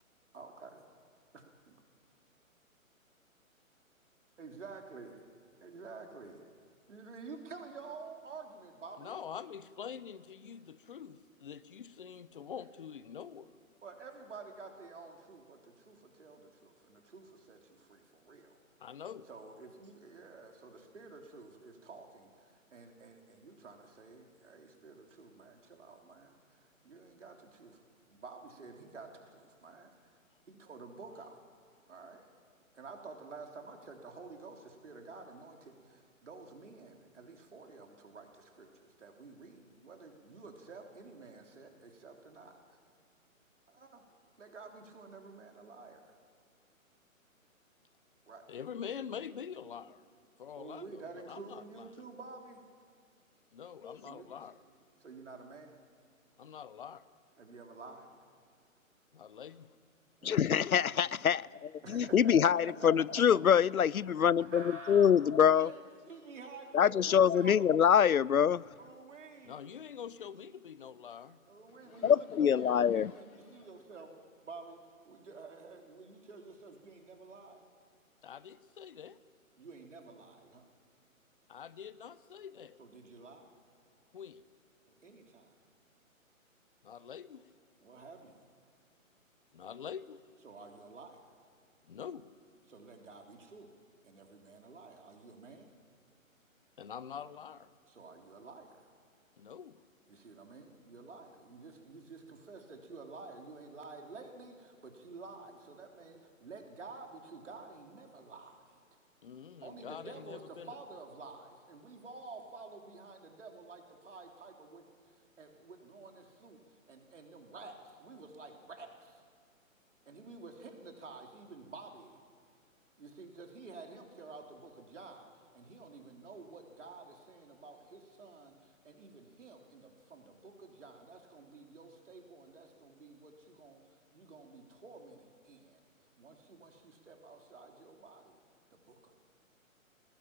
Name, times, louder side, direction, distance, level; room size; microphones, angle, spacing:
voice 1, 0.3-0.8 1.3-1.7 4.4-5.2 5.6-6.4 6.9-9.2 12.3-12.4 13.8-18.6 19.3-26.6 26.8-27.8 28.1-30.1 30.5-31.4 31.9-32.3 32.7-42.8 43.7-44.0 44.4-46.1 48.3-48.4 50.6-52.6 54.0-54.3 55.0-55.8 57.4-58.1 60.2-61.0 61.8-63.2 64.4-65.8 66.1-67.7 68.8-69.6 71.5-74.1 74.4-74.8 75.0-77.6 79.6-80.7 82.8-83.5 84.9-85.5 87.8-88.4 90.4-91.3 92.7-93.7 94.0-95.7 97.9-98.9 100.1-108.8 109.6-116.6 116.9-119.2 120.1-122.2 123.0-135.8 136.2-138.4 138.7-139.2, right 4 dB, 60° right, 3.7 m, -50 dB
voice 2, 9.0-13.5 18.8-19.3 48.5-50.0 50.4-52.0 53.5-54.6 56.4-57.1 59.1-59.7 69.4-71.4 78.2-79.2 81.5-82.8 84.1-84.4 86.8-87.5 89.5-90.2 91.9-92.3 96.8-97.7 99.4-99.8 109.2-110.7, left 8 dB, 40° left, 0.9 m, -45 dB
voice 3, 60.2-65.7 66.7-68.6 72.0-73.1, left 8 dB, 85° left, 0.6 m, -25 dB
28.0 x 19.0 x 9.0 m
figure-of-eight pair, 140°, 41 cm